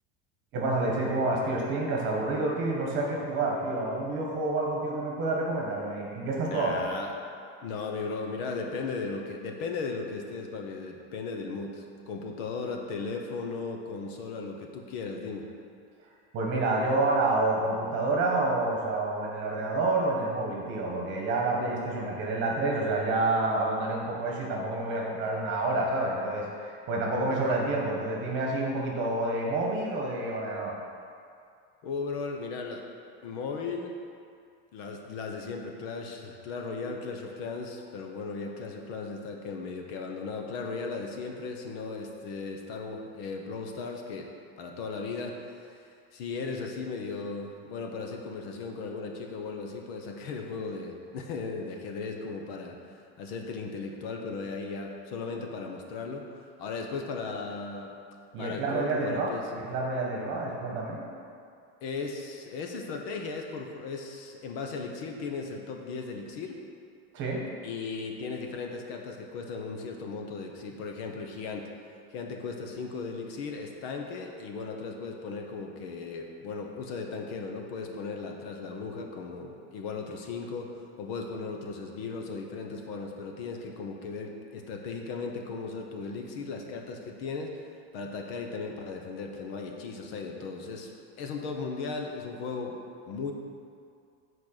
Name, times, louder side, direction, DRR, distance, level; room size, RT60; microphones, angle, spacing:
voice 1, 0.5-6.8 16.3-30.7 58.3-61.0 67.1-67.4, right 2 dB, 35° right, -1 dB, 1.4 m, -28 dB
voice 2, 6.5-7.1 7.6-15.5 31.8-32.9 33.2-33.9 34.7-44.3 44.6-56.2 56.6-57.9 58.4-59.6 61.8-66.6 67.6-71.7 72.1-87.6 87.9-90.9 91.2-92.8 93.1-93.3, left 4 dB, 60° left, 2 dB, 1.1 m, -36 dB
8.6 x 4.6 x 6.7 m, 2.4 s
cardioid pair, 175°, 34 cm